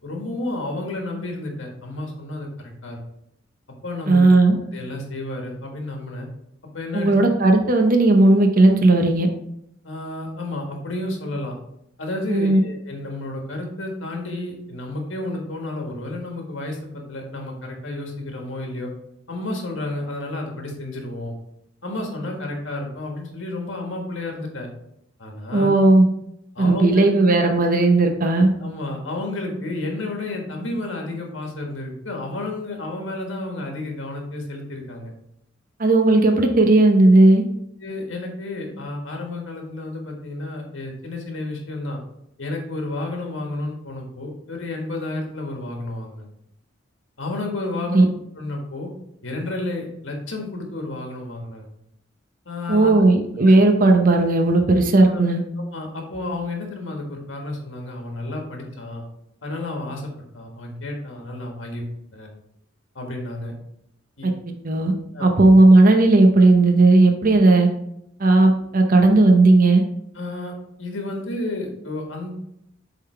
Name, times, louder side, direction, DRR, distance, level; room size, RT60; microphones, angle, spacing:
voice 1, 0.0-3.0 3.8-4.3 4.6-6.3 6.7-7.1 9.8-11.6 12.0-18.9 19.3-21.3 21.8-24.7 25.2-25.7 26.5-27.1 28.6-35.1 37.8-42.0 42.4-46.3 47.2-48.9 49.2-51.7 52.4-53.1 53.5-53.6 55.0-55.3 55.6-59.0 59.4-61.8 62.1-62.3 62.9-63.5 64.2-64.3 65.1-65.3 70.1-72.3, left 2 dB, 80° left, 1 dB, 1.6 m, -31 dB
voice 2, 4.1-4.6 6.9-9.3 12.3-12.6 25.5-26.0 26.6-28.5 35.8-37.4 47.9-48.1 52.7-55.4 64.2-64.3 64.6-64.9 65.2-67.7 68.2-69.8, right 2 dB, 45° right, 4 dB, 0.8 m, -15 dB
8.1 x 3.8 x 3.3 m, 0.76 s
head